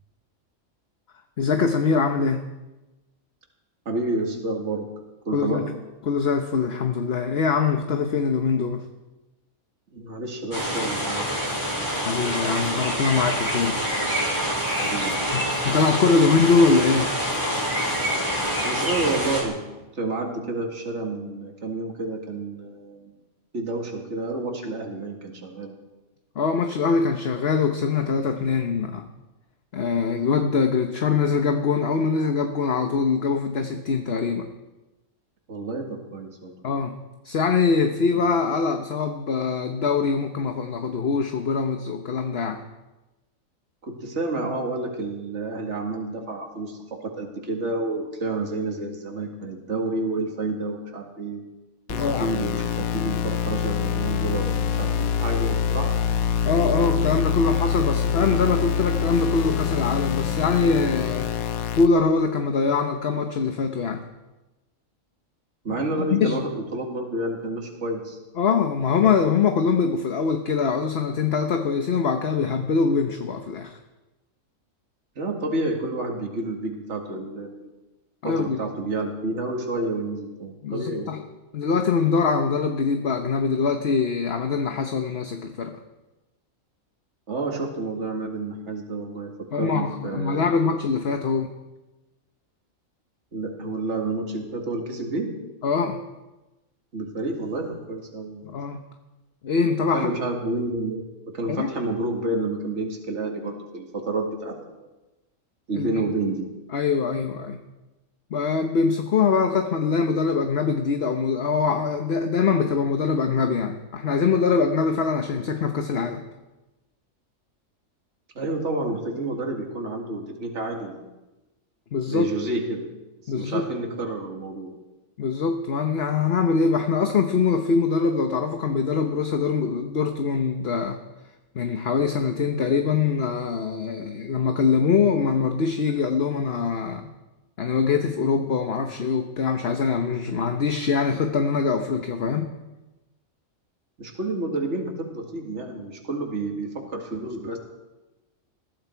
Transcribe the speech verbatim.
ازيك يا سمير عامل ايه؟ حبيبي يوسف، إيه اخبارك؟ كله كله تمام. زي كله زي الفل الحمد لله، ايه يا عم مختفي فين اليومين دول؟ معلش بقى، الشغل انت عارف. حبيبي يا عم ربنا معاك في الدنيا. حبيبي. بتلعب كل اليومين دول ولا ايه؟ مش قوي والله، كنت معدي كده في الشارع من كام يوم كده، كان آه، في دوشه وكده، قالوا ماتش الاهلي باين كان شغال. اه ماتش الاهلي كان شغال وكسبنا تلاتة اتنين. آه الواد ده جريتشار نزل جاب جون، اول ما نزل جاب جون على طول جابه في الدقيقة ستين تقريبا. والله طب كويس والله. اه بس يعني في بقى قلق بسبب آه، الدوري ممكن ما ناخدهوش وبيراميدز والكلام ده يعني. كنت سامع اه وقال لك الاهلي عمال دفع فلوس صفقات قد كده، وطلعنا زينا زي الزمالك من الدوري، وايه الفايده ومش عارف ايه، وتأكيد ومش التأكيد، طب خلاص يلا مليون دولار ولا مش عارف ايه حاجه كده، صح؟ اه اه الكلام ده كله حصل، بس فاهم زي ما قلت لك الكلام ده كله كأس العالم بس يعني آه، كولر هو اللي كان مضيعنا الكام ماتش اللي فاتوا يعني. مع ان الراجل كان ماشي. واخد بطولات برضه، يعني كان ماشي كويس. اه ما هما هما كلهم بيبقوا في الاول كده يقعدوا سنتين تلاتة كويسين وبعد كده بيهبلوا ويمشوا بقى في الاخر. لا طبيعي، كل واحد بيجيله البيك بتاعته، ايوه الفترة بت- بتاعته بيعلى فيها وشوية وينزل تاني، طبيعي بالظبط يعني. صح. دلوقتي بندور على مدرب جديد بقى اجنبي، دلوقتي عماد النحاس هو اللي ماسك الفرقة. اه شفت موضوع عماد النحاس ده، والله هما فكرني في هو لعب الماتش اللي فات اهو. لا هو اللاعب الماتش اللي فات هو اللي كسب بيه اه بالفريق، والله طب كويس أوي والله. اه ايه متابع الأهلي مش حد؟ عارف بيقول، كان فتحي ايه مبروك باين لما كان بيمسك الأهلي برضه في الفترات بتاعت البين ال- وبين دي. ايوه ايوه ايوه بقى بيمسكوها بقى لغاية ما نلاقي مدرب أجنبي جديد أو مد... أو دا- دايما بتبقى مدرب أجنبي، يعني إحنا عايزين مدرب أجنبي فعلا عشان يمسكنا في كأس العالم. أيوة طبعا محتاجين مدرب يكون عنده تكنيك عالي، زي بالظبط جوزيه كده، بس مش بالظبط عارفين نكرر الموضوع. بالظبط ما هن- هنعمل إيه بقى؟ إحنا أصلا في م- في مدرب لو تعرفه كان بيدرب بروسيا دور- دورتموند آه، من حوالي سنتين تقريبا. آه، لما كلموه ما مرضيش يجي، قال لهم أنا يعني واجهتي في أوروبا ومعرفش إيه وبتاع، مش عايز، أنا مش ما عنديش يعني خطة إن أنا أجي أفريقيا، فاهم؟ مش كل المدربين هترضى تيجي، يعني مش كله بي- بيفكر فلوس بس.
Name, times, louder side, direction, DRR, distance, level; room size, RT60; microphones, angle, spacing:
voice 1, 1.4-2.4 5.3-5.6 6.1-8.8 12.1-13.8 15.3-17.1 26.4-29.1 29.7-34.5 36.6-37.0 37.2-42.6 52.0-52.3 56.4-64.0 65.7-66.4 68.4-73.8 78.2-78.6 80.6-81.2 81.5-85.8 89.5-91.5 95.6-96.0 98.4-98.8 99.4-100.1 101.5-101.7 105.7-106.0 106.7-107.6 108.3-116.2 121.9-122.3 123.3-123.7 125.2-131.0 131.5-137.1 137.6-142.5, left 5 dB, 50° left, 6 dB, 1.1 m, -23 dB
voice 2, 3.9-4.9 5.3-5.7 9.9-11.3 14.8-15.5 18.6-19.6 19.9-23.1 23.5-25.7 35.5-36.7 38.1-38.2 43.8-51.4 51.9-56.0 65.6-68.2 75.2-77.7 78.2-81.2 87.3-90.5 93.3-95.3 96.9-98.5 99.9-104.9 105.7-106.5 118.4-121.0 122.1-122.9 123.2-124.8 144.0-147.6, right 2 dB, 55° right, 1 dB, 2.4 m, -29 dB
sound 1, 10.5-19.4, equal, 20° left, 4.5 m, -26 dB
sound 2, 51.9-61.9, left 7 dB, 85° left, 1.2 m, -25 dB
21.0 x 15.0 x 4.6 m, 1.1 s
omnidirectional pair, 1.4 m